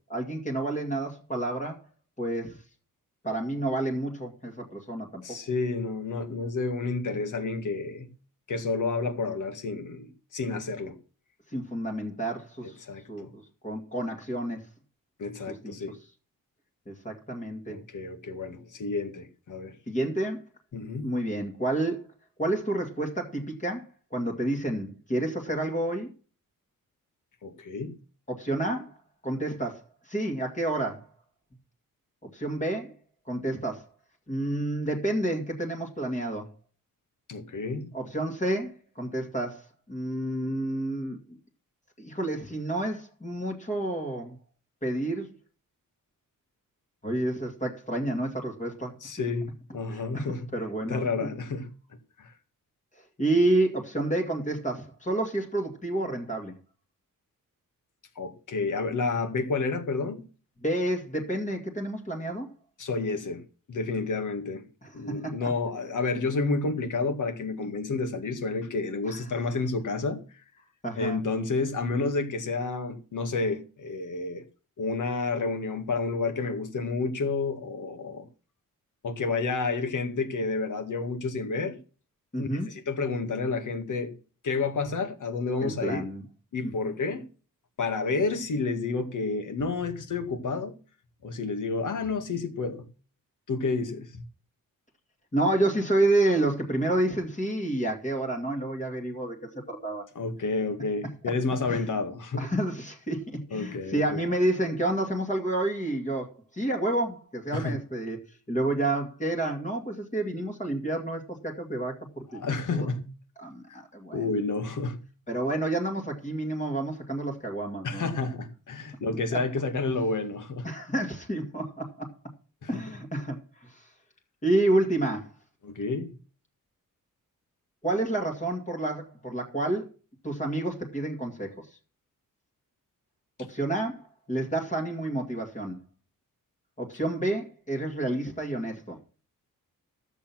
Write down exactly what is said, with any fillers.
Alguien que no vale nada su palabra, pues, para mí no vale mucho esa persona tampoco. Sí, no no no es de un interés alguien que que solo habla por hablar sin sin hacerlo. Sin fundamentar sus Exacto. sus con con acciones, sus Exacto, sí. dichos. Exactamente. Okey, okey, bueno, siguiente, a ver. Siguiente, Ujú. muy bien. ¿Cuál cuál es tu respuesta típica cuando te dicen: "¿Quieres hacer algo hoy?"? Okey. Opción A, contestas: "Sí, ¿a qué hora?". Opción B, contestas: "Mm, depende, ¿qué tenemos planeado?". Okey. Opción C, contestas: "Mm, híjole, si no es mucho pedir". Oye, esa está extraña, ¿no?, esa respuesta. Sí, ajá, Pero está bueno. rara. Y opción D, contestas: "Solo si es productivo o rentable". Okey, a ver, ¿la B cuál era, perdón? D es depende, ¿qué tenemos planeado? Soy ese, definitivamente. Mm, no, a ver, yo soy muy complicado para que me convenzan de salir, soy alguien que le gusta estar más en su casa. Ajá. Entonces, a menos de que sea, no sé, eh, una reunión para un lugar que me guste mucho, o o que vaya a ir gente que de verdad llevo mucho sin ver, Ujú. necesito preguntarle a la gente qué va a pasar, a dónde El vamos a ir plan. y por qué, para ver si les digo que no, es que estoy ocupado, o si les digo: "Ah, no, sí, sí puedo". ¿Tú qué dices? No, yo sí soy de los que primero dicen sí y a qué hora, ¿no? Y luego ya averiguo de qué se trataba. Okey, okey, eres más aventado. Sí, Okey, sí, a mí okey. me dicen: "¿Qué onda, hacemos algo hoy?", y yo: "Sí, a huevo, que se arme", este, y luego ya: "¿Qué era?". "No, pues es que vinimos a limpiar, ¿no?, estas cacas de vaca porque". "Puta madre, Uy, bueno". no. Pero bueno, ya andamos aquí, mínimo vamos sacando las caguamas, ¿no? Lo que sea, hay que sacarle lo bueno. Simón. Y última. Okey. ¿Cuál es la razón por la por la cual tus amigos te piden consejos? Opción A, les das ánimo y motivación. Opción B, eres realista y honesto.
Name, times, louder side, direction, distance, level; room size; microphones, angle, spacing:
voice 1, 0.1-1.8 2.2-2.6 3.2-5.4 11.5-14.6 15.5-15.8 16.9-17.8 19.9-20.4 21.0-22.0 22.4-23.8 24.1-26.1 28.3-28.9 29.2-29.8 30.1-31.1 32.2-32.9 33.3-33.8 34.3-36.5 37.9-41.2 42.0-44.4 44.8-45.3 47.0-49.0 49.9-51.0 53.2-56.5 60.6-62.5 64.8-65.5 69.0-69.2 70.8-71.2 82.3-82.7 85.6-86.2 86.6-86.9 95.3-100.1 101.7-101.8 102.4-112.9 113.4-114.4 115.3-118.1 119.3-119.4 120.6-122.1 122.7-123.9 124.4-125.3 127.8-129.9 130.2-131.7 133.4-135.8 136.8-139.0, right 1 dB, 20° left, 2.2 m, -29 dB
voice 2, 5.2-8.1 8.5-11.0 12.8-13.3 15.2-16.0 17.7-19.8 20.7-21.1 27.4-28.0 37.3-37.9 49.0-50.5 50.9-51.7 52.2-52.3 58.2-60.3 62.8-63.4 63.7-64.6 64.9-70.2 71.0-74.4 74.8-78.3 79.0-81.8 82.4-84.1 84.4-86.0 86.5-87.2 87.8-90.8 91.2-92.9 93.5-94.2 100.2-102.5 103.5-104.2 107.5-107.7 112.3-113.1 113.7-113.8 114.1-115.0 117.8-120.7 122.6-122.8 125.6-126.1, left 3 dB, 60° left, 2.0 m, -30 dB
13.0 x 7.2 x 6.0 m
wide cardioid pair, 150°, 34 cm